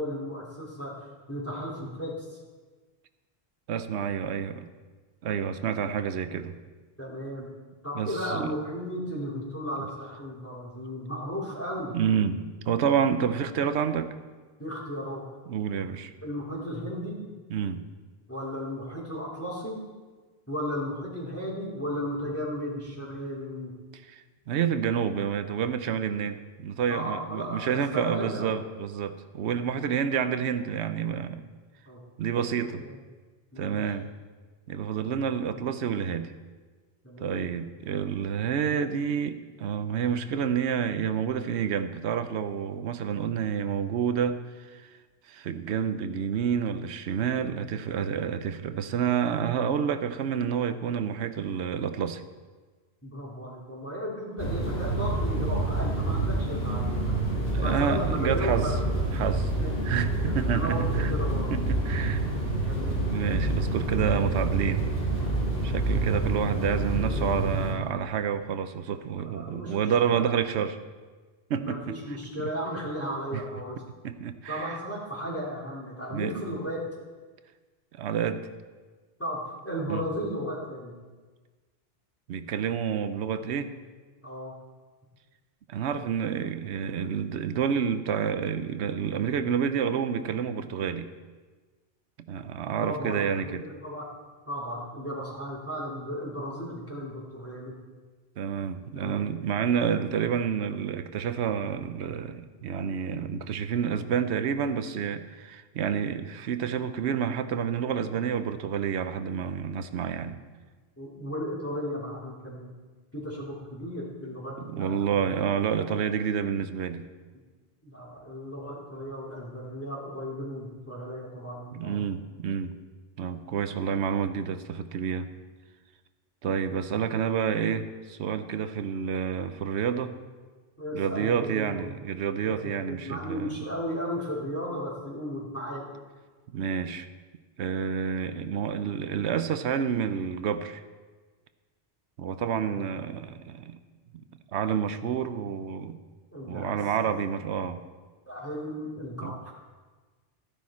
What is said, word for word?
المؤسسة لتحريف التكست. اسمع ايوه ايوه ايوه سمعت عن حاجه زي كده. تمام. طب ايه بس بقى المحيط اللي بيطل على ساحل البرازيل؟ معروف قوي. امم هو طبعا، طب في اختيارات عندك؟ في اختيارات: قول يا باشا. المحيط الهندي، امم ولا المحيط الأطلسي، ولا المحيط الهادي، ولا المتجمد الشمالي؟ هي في الجنوب، هي متجمد شمالي منين؟ طيب اه م- مش لا عايزين ف- الساحل. بالظبط بالظبط، والمحيط الهندي عند الهند يعني ما- دي بسيطه. اوكي. ماشي. تمام. يبقى فاضل لنا الاطلسي والهادي. تمام. طيب الهادي، اه ما هي مشكلة إن هي هي موجودة في أي جنب، تعرف لو مثلا قلنا هي موجودة في الجنب اليمين ولا الشمال هتفرق هتفرق بس أنا هقول لك أخمن إن هو يكون المحيط ال- الأطلسي. برافو عليك والله، هي جدا هي ذكاء برضه اجراء، انت ما عندكش المعلومه. طب عايز اقول لك آه لما جت اجاوب حظ. بقى. حظ. انا قلت كده برضه. تمام. ماشي، السكور كده متعادلين. شكل كده كل واحد يعزم نفسه على على حاجة وخلاص وصوت مش وإدارة ولا مشكله. دخلك شر. ما فيش مشكله يا عم، خليها عليا انا اصلا. طب هسألك في حاجه اهم، طب ليك في اللغات؟ على قد. طب البرازيل لغات كام؟ بيتكلموا بلغة إيه؟ اه. أنا أعرف إن الدول اللي بتاع أمريكا الجنوبية دي أغلبهم بيتكلموا برتغالي. أعرف برافو كده عليك، يعني كده. طبعا. طبعا اجابه صحيحه فعلا، البرازيل بتتكلم برتغالي. تمام، لأن مع إن تقريبا اكتشفها يعني مكتشفين الأسبان تقريبا، بس يعني في تشابه كبير مع حتى ما بين اللغة الأسبانية والبرتغالية على حد ما ما نسمع يعني. والايطاليه معاهم كمان، في تشابه كبير في اللغات بتاعتهم. والله اه لا، الإيطالية دي جديدة بالنسبة لي. لا، اللغة الإيطالية والأسبانية قريبين من البرتغالية طبعا اه. امم امم طب كويس والله، معلومة جديدة استفدت بيها. طيب أسألك أنا بقى إيه سؤال كده في ال- في الرياضة. اسأل الرياضيات يا باشا. يعني الرياضيات يعني مش مع إني ال... مش قوي قوي في الرياضة، بس قول معاك. ماشي. آه، ما هو ال- اللي أسس علم الجبر هو طبعا آه، عالم مشهور و... اللي وعالم أسس عربي مش اه علم الجبر.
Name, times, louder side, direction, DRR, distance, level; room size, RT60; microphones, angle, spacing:
voice 1, 0.0-2.4 7.0-7.5 7.8-12.0 14.6-15.3 16.2-17.1 18.3-19.8 20.5-23.7 26.9-28.5 31.9-32.0 32.6-33.0 33.5-33.8 37.0-37.5 53.0-57.2 57.6-58.8 59.6-59.9 60.3-61.6 62.7-63.1 65.6-65.9 66.7-67.1 69.2-70.3 71.6-73.8 74.5-76.8 79.2-80.9 84.2-84.5 92.6-94.0 94.5-97.7 98.9-99.3 111.0-112.7 113.1-115.2 115.7-116.0 117.8-122.0 130.8-131.8 132.4-135.8 142.6-142.8 146.3-147.1 148.3-149.5, equal, 10° left, -6 dB, 3.0 m, -35 dB
voice 2, 3.7-4.6 5.2-6.6 7.9-8.5 11.9-14.1 15.5-16.1 17.5-17.8 24.1-31.5 32.2-32.8 33.6-34.1 34.7-36.3 37.2-44.9 45.3-52.2 57.5-58.7 59.1-59.5 59.8-61.1 61.5-62.2 62.9-64.9 65.6-70.8 71.5-72.0 72.4-72.5 73.3-73.4 74.0-74.8 76.1-76.4 77.9-78.5 79.9-80.0 82.3-83.7 85.7-91.1 92.3-93.6 98.4-110.4 114.6-117.0 121.7-122.7 123.2-125.3 126.4-130.2 130.9-133.5 136.5-137.1 137.6-140.8 142.2-143.8 144.5-146.0 146.5-147.8 149.2-149.3, right 7 dB, 90° right, 10 dB, 0.9 m, -29 dB
sound 1, 54.4-67.7, right 2 dB, 60° left, 2.6 m, -27 dB
14.0 x 10.5 x 4.3 m, 1.4 s
omnidirectional pair, 1.1 m